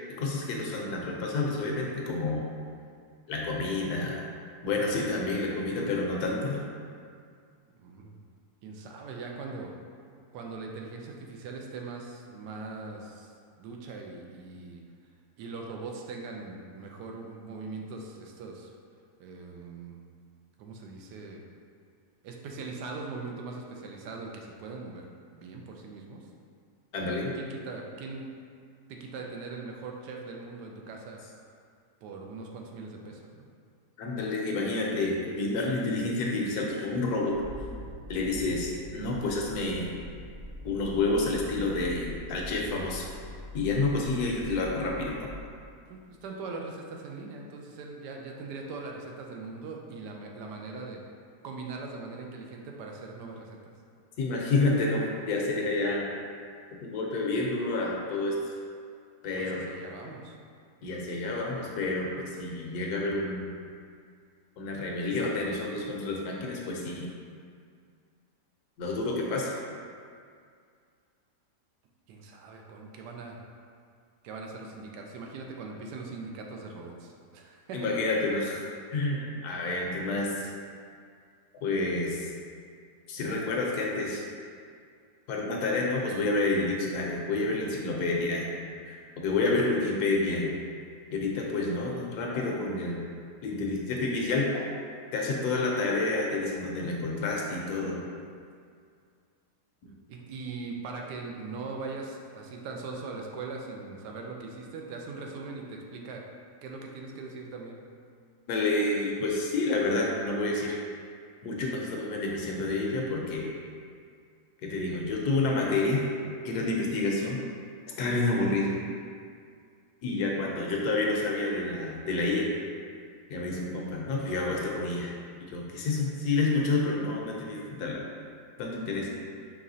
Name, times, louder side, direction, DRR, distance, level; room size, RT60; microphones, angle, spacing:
voice 1, 0.2-2.4 3.3-4.2 4.6-6.6 26.9-27.3 34.0-37.4 38.1-39.9 40.6-43.1 43.5-45.3 54.2-56.0 56.8-58.5 59.2-59.6 60.8-63.5 64.6-67.1 68.8-69.6 77.7-78.6 78.9-80.5 81.6-82.3 83.1-84.2 85.3-88.5 88.8-90.5 91.1-93.0 93.4-94.7 95.1-98.0 108.5-110.8 111.4-113.5 114.6-116.0 116.4-117.4 118.0-118.8 120.0-122.5 123.3-125.1 125.5-128.0 128.6-129.1, left 2 dB, 75° left, -2 dB, 1.1 m, -29 dB
voice 2, 7.8-8.2 8.6-9.7 10.3-14.8 15.4-18.7 19.2-20.0 20.6-21.4 22.2-25.1 25.3-26.3 27.3-28.2 28.9-31.2 32.0-33.5 45.9-51.0 51.4-53.7 59.4-60.3 72.1-73.4 74.2-77.9 100.1-106.2 106.6-107.8, right 3 dB, 85° right, 1 dB, 1.2 m, -41 dB
sound 1, 37.2-45.5, left 1 dB, 60° right, 1.1 m, -43 dB
4.8 x 3.1 x 2.7 m, 2.2 s
omnidirectional pair, 1.8 m